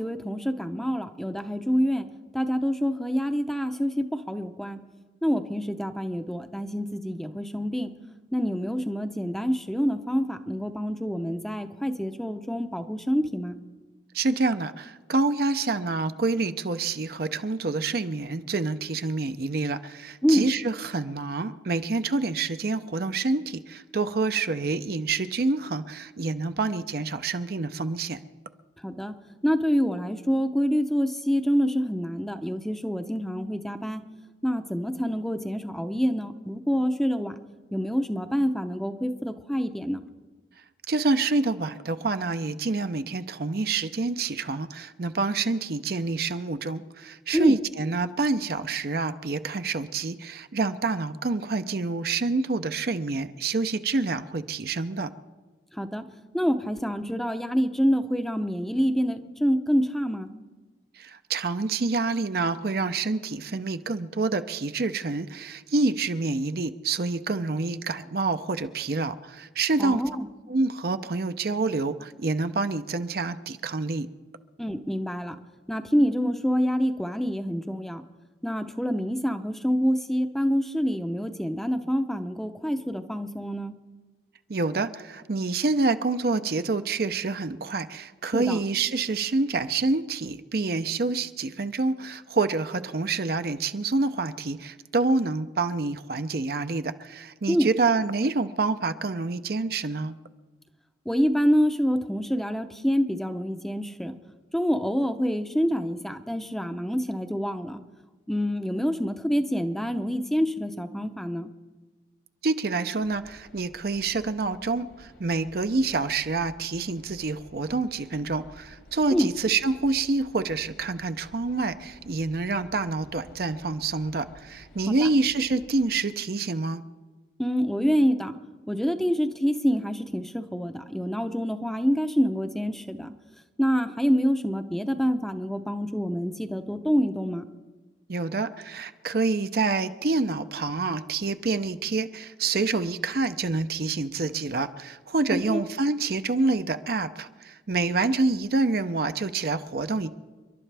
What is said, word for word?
几位同事感冒了，有的还住院，大家都说和压力大、休息不好有关。那我平时加班也多，担心自己也会生病。那你有没有什么简单实用的方法，能够帮助我们在快节奏中保护身体吗？是这样的，高压下呢，规律作息和充足的睡眠最能提升免疫力了。即嗯，使很忙，每天抽点时间活动身体，多喝水，饮食均衡，也能帮你减少生病的风险。好的。那对于我来说，规律作息真的是很难的，尤其是我经常会加班。那怎么才能够减少熬夜呢？如果睡得晚，有没有什么办法能够恢复得快一点呢？就算睡得晚的话呢，也尽量每天同一时间起床，能帮身体建立生物钟。睡嗯。前呢，半小时啊，别看手机，让大脑更快进入深度的睡眠，休息质量会提升的。好的。那我还想知道，压力真的会让免疫力变得正更差吗？长期压力呢，会让身体分泌更多的皮质醇，抑制免疫力，所以更容易感冒或者疲劳。适当放哦。松和朋友交流，也能帮你增加抵抗力。嗯，明白了。那听你这么说，压力管理也很重要。那除了冥想和深呼吸，办公室里有没有简单的方法能够快速的放松呢？有的，你现在工作节奏确实很快，可是的。以试试伸展身体，闭眼休息几分钟，或者和同事聊点轻松的话题，都能帮你缓解压力的。你觉嗯。得哪种方法更容易坚持呢？我一般呢是和同事聊聊天，比较容易坚持。中午偶尔会伸展一下，但是啊，忙起来就忘了。嗯，有没有什么特别简单、容易坚持的小方法呢？具体来说呢，你可以设个闹钟，每隔一小时啊提醒自己活动几分钟，做几嗯。次深呼吸，或者是看看窗外，也能让大脑短暂放松的。你好的。愿意试试定时提醒吗？嗯，我愿意的。我觉得定时提醒还是挺适合我的，有闹钟的话，应该是能够坚持的。那还有没有什么别的办法能够帮助我们记得多动一动吗？有的，可以在电脑旁啊贴便利贴，随手一看就能提醒自己了。或者用 OK。番茄钟类的 App，每完成一段任务啊就起来活动一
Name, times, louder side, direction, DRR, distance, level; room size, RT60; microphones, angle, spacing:
voice 1, 0.0-2.1 2.3-4.8 5.2-7.9 8.3-13.6 20.2-20.5 28.8-29.1 29.4-34.0 34.4-37.4 37.7-40.1 47.3-47.6 55.7-56.1 56.3-60.3 69.8-70.3 74.6-75.4 75.7-78.0 78.4-83.7 88.3-88.6 97.5-97.7 101.1-104.2 104.5-107.8 108.3-111.5 119.1-119.3 125.0-125.1 127.4-128.3 128.7-133.1 133.6-137.4 145.3-145.6, equal, ahead, 7 dB, 0.6 m, -26 dB
voice 2, 14.1-28.2 40.9-55.1 61.0-70.0 70.5-74.1 84.5-100.2 112.4-126.8 138.1-150.1, right 3 dB, 55° right, 10 dB, 0.6 m, -27 dB
sound 1, 113.0-126.0, equal, 80° left, 5.6 m, -53 dB
30.0 x 12.0 x 3.4 m, 1.3 s
head